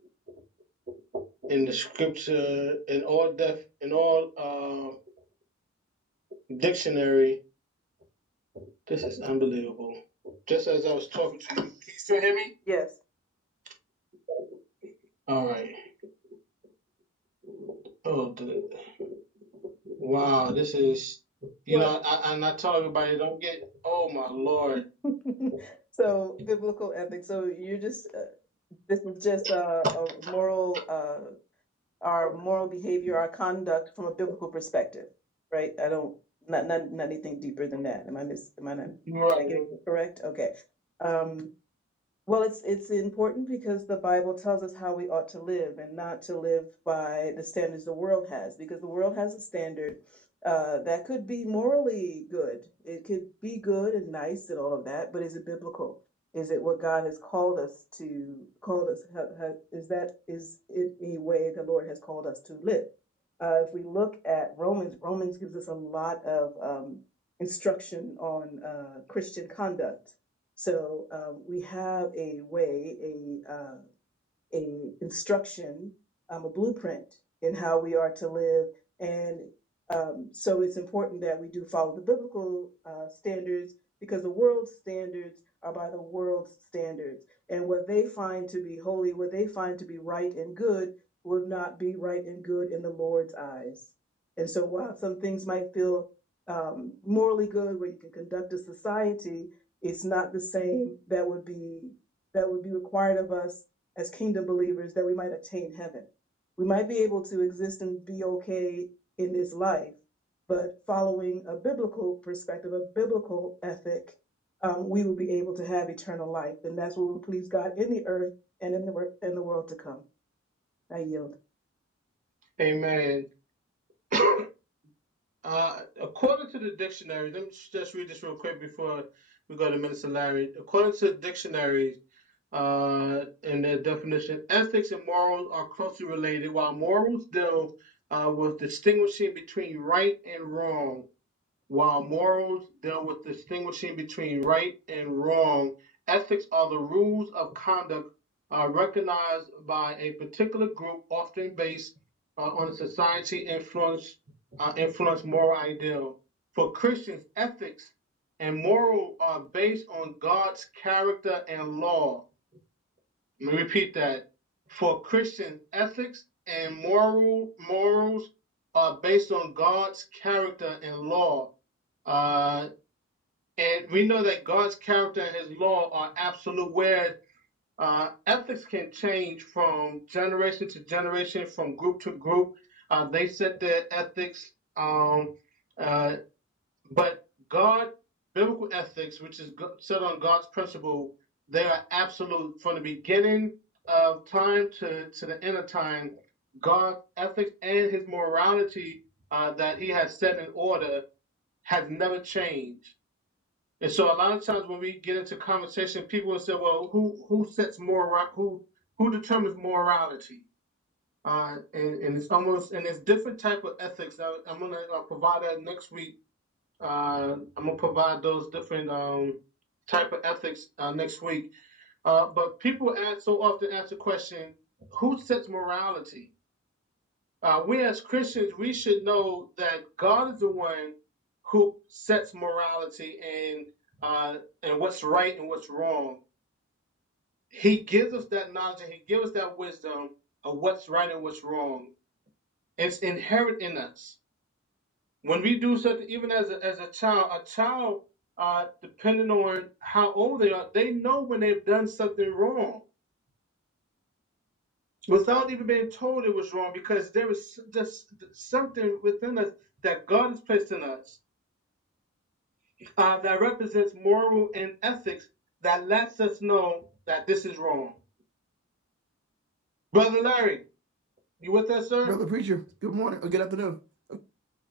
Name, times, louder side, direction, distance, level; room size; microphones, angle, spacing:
voice 1, 1.4-3.5 3.8-4.9 6.5-7.4 8.9-10.0 10.2-12.5 14.3-14.4 15.3-15.9 17.5-17.7 18.0-19.1 19.9-21.2 21.7-23.6 23.8-24.8 39.1-39.7 122.6-123.2 124.1-124.5 125.4-129.0 129.5-131.9 132.5-137.7 138.1-141.0 141.7-145.7 146.1-148.0 148.5-151.9 152.4-154.1 154.6-156.1 156.6-157.7 158.4-162.2 163.4-164.2 164.7-166.1 166.5-168.3 168.7-171.5 172.1-172.7 173.6-177.1 177.8-182.4 182.9-184.5 184.8-185.3 185.8-186.2 186.9-187.1 187.5-187.9 188.3-191.1 191.5-193.5 193.9-196.1 196.6-199.0 199.3-201.0 201.7-202.7 203.8-208.6 209.0-210.4 211.2-216.1 216.8-219.3 219.9-221.4 222.0-224.5 224.9-226.2 227.4-230.9 231.4-231.7 231.9-233.6 234.0-236.2 237.5-240.1 240.4-241.9 242.8-244.1 245.2-247.9 248.4-248.7 249.0-252.8 255.1-258.0 258.4-259.5 259.8-261.0 262.8-265.2 265.6-266.8 267.1-267.9 269.9-270.6 271.4-272.1, right 1 dB, 40° right, 0.8 m, -27 dB
voice 2, 24.7-28.3 28.9-31.4 32.0-35.1 35.5-36.1 36.5-38.9 39.3-39.6 39.9-40.6 41.0-41.5 42.3-49.9 50.4-52.6 52.8-55.9 56.3-57.7 58.0-62.9 63.4-67.0 67.4-70.0 70.6-73.8 74.5-75.9 76.3-77.0 77.4-78.7 79.0-79.5 79.9-83.7 84.0-85.3 85.6-86.5 86.7-87.2 87.5-90.9 91.2-93.8 94.4-96.0 96.5-99.5 99.8-101.9 102.3-103.5 104.0-106.0 106.6-108.9 109.2-109.9 110.5-114.0 114.6-118.3 118.6-120.0 120.9-121.3, right 1 dB, 5° left, 0.6 m, -30 dB
voice 3, 272.0-273.8 274.1-274.2, right 4 dB, 60° right, 0.4 m, -28 dB
4.1 x 2.5 x 2.7 m
head